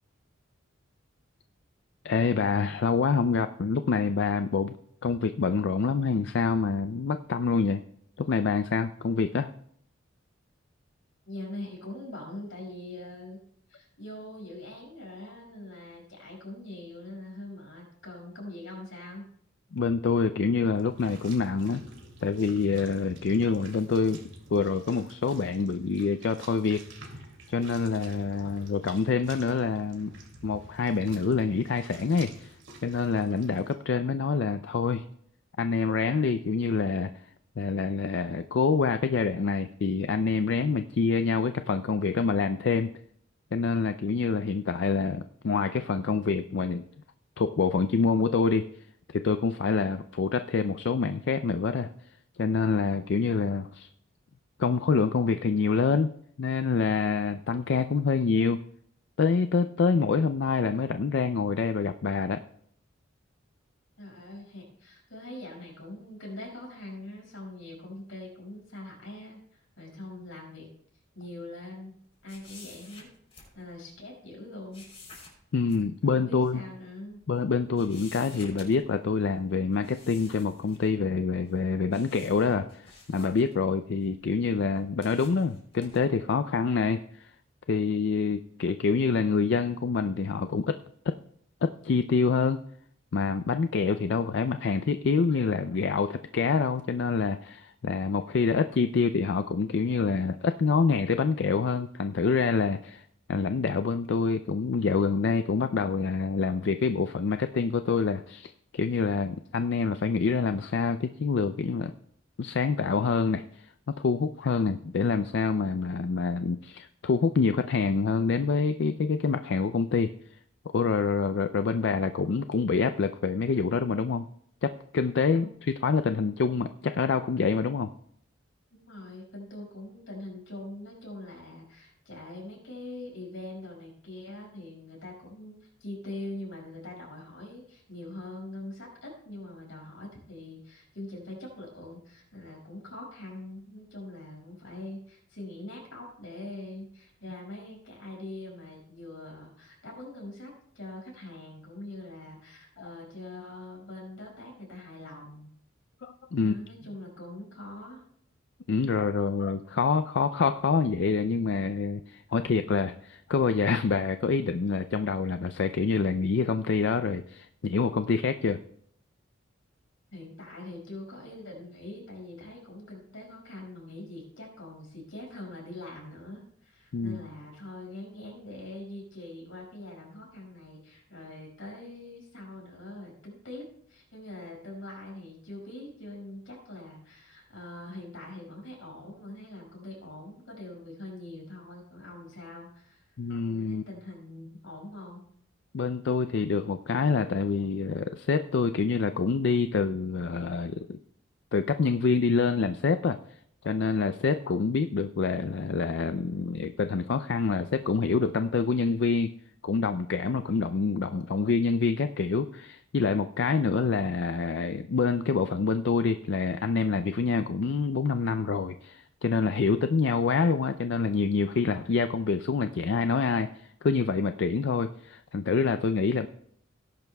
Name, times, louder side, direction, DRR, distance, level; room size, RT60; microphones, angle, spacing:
voice 1, 2.0-4.8 5.0-7.8 8.2-9.5 19.7-21.8 22.2-24.2 24.5-26.8 27.5-30.1 30.4-32.5 32.8-35.0 35.6-37.1 37.6-42.9 43.5-46.8 47.4-48.7 49.1-51.9 52.4-53.9 54.6-56.1 56.4-58.6 59.2-62.4 75.5-76.6 77.3-87.3 87.7-90.8 91.1-91.2 91.6-92.6 93.1-103.0 103.3-111.9 112.4-120.1 120.7-124.2 124.6-127.9 152.8-152.9 156.0-156.6 158.7-168.6 176.9-177.2 193.2-193.8 195.7-201.0 201.5-203.2 203.6-209.3 209.6-226.3, left 5 dB, 60° left, 10 dB, 0.4 m, -26 dB
voice 2, 11.3-13.4 13.7-19.2 64.0-70.7 71.2-71.9 72.2-73.1 73.5-74.9 76.1-77.2 125.3-125.5 128.7-155.5 156.4-158.0 170.1-193.2 193.7-195.2, left 2 dB, 85° left, -2 dB, 5.5 m, -43 dB
sound 1, 20.8-33.7, right 2 dB, 70° right, 2.4 m, -49 dB
sound 2, 72.3-73.9 74.7-75.9 76.3-76.4 77.1-77.4 77.8-79.0 79.7-81.1 81.4-81.6 81.9-84.1 84.6-86.1, left 3 dB, 30° left, 3.4 m, -51 dB
18.0 x 10.5 x 2.3 m, 0.65 s
head